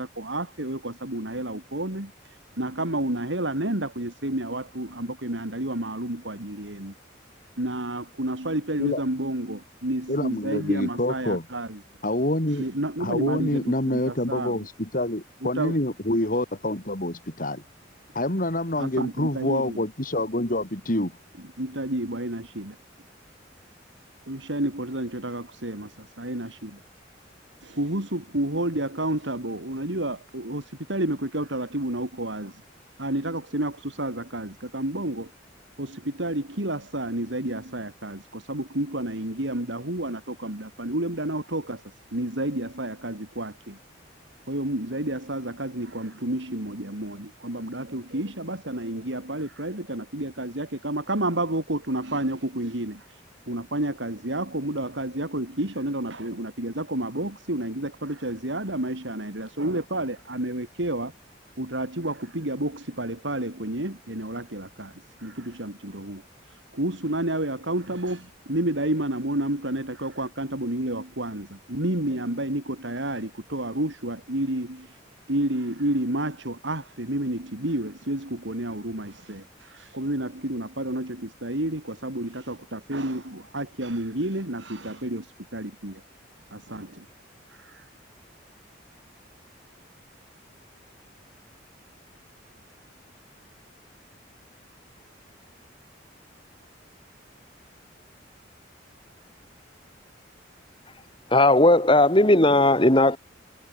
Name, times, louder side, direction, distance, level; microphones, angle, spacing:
voice 1, 0.0-6.9 7.6-11.8 12.5-14.6 15.4-15.7 18.8-19.8 21.6-22.8 24.3-26.8 27.6-32.6 33.0-35.3 35.8-43.8 44.5-53.2 53.5-61.1 61.6-75.0 75.3-86.0 86.5-87.1 87.5-87.9, right 1 dB, 75° right, 4.0 m, -30 dB
voice 2, 10.1-11.4 12.0-12.6 13.0-17.6 18.1-21.1, left 1 dB, 45° left, 3.5 m, -26 dB
voice 3, 101.3-103.2, left 1 dB, 25° left, 4.2 m, -17 dB
head